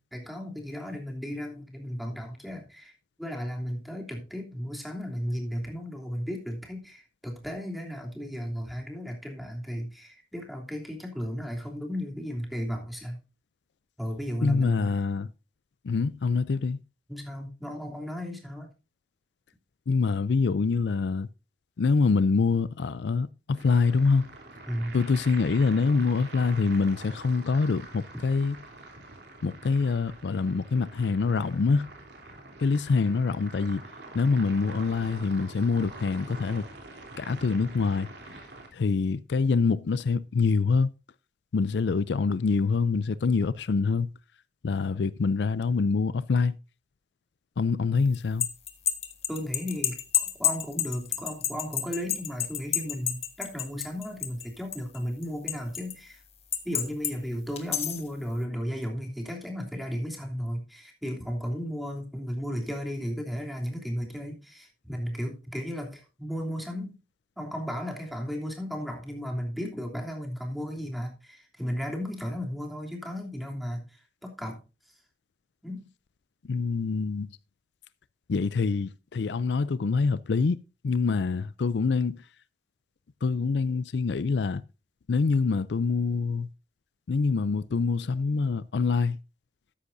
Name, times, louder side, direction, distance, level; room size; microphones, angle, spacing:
voice 1, 0.1-2.9 3.2-13.2 14.0-14.9 17.1-18.7 24.7-25.0 49.3-56.2 56.6-67.0 67.4-74.6 75.6-75.9, equal, ahead, 3.0 m, -34 dB
voice 2, 14.4-15.3 15.8-16.8 19.9-21.3 21.8-24.2 24.9-28.6 29.4-31.8 32.6-33.8 34.1-36.6 37.2-38.1 38.7-40.9 41.5-44.1 44.6-46.6 47.6-48.5 76.4-77.3 78.3-82.2 83.2-84.6 85.1-86.5 87.1-89.2, left 4 dB, 75° left, 0.4 m, -25 dB
sound 1, 23.5-38.7, right 2 dB, 70° right, 3.4 m, -45 dB
sound 2, 48.1-54.5 54.7-55.9 56.5-57.1 57.6-58.1, left 10 dB, 35° left, 1.5 m, -29 dB
13.5 x 10.0 x 2.6 m
head